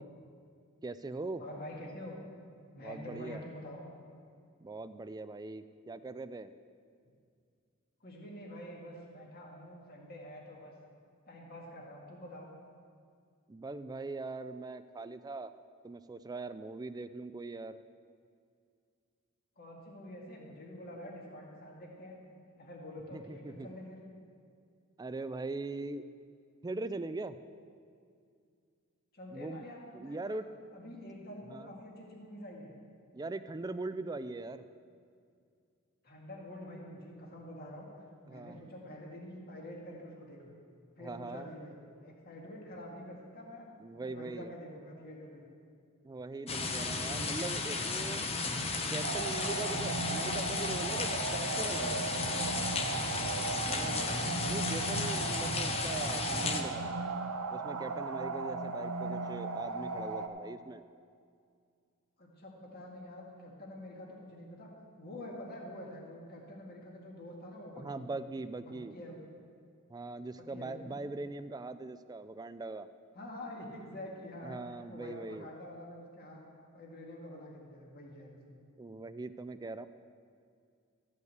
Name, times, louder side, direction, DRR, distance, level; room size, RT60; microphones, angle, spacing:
voice 1, 0.8-1.4 2.8-3.4 4.6-6.5 13.5-15.5 15.8-17.8 23.1-23.7 25.0-26.0 26.6-27.4 29.3-29.7 29.9-30.4 31.5-31.7 33.1-34.6 38.3-38.6 41.0-41.5 43.8-44.5 46.0-48.3 48.9-52.0 53.6-54.0 54.4-57.0 57.5-60.8 67.8-69.0 69.9-72.9 74.4-75.5 78.8-79.9, right 3 dB, 20° right, 12 dB, 0.3 m, -41 dB
voice 2, 1.4-2.2 2.7-3.9 8.0-10.7 11.3-12.5 19.6-22.3 22.6-24.1 29.1-30.5 30.7-32.7 36.0-37.9 38.2-40.6 41.0-41.8 42.0-43.7 44.0-45.5 53.5-54.3 58.9-59.3 62.2-64.7 65.0-68.1 68.6-69.2 70.4-71.0 73.1-76.4 76.7-78.6, left 1 dB, 45° left, -2 dB, 1.9 m, -47 dB
sound 1, 46.5-56.6, left 3 dB, 30° left, 0.9 m, -34 dB
sound 2, 49.0-60.3, right 3 dB, 80° right, 0.8 m, -37 dB
13.5 x 5.4 x 8.0 m, 2.3 s
head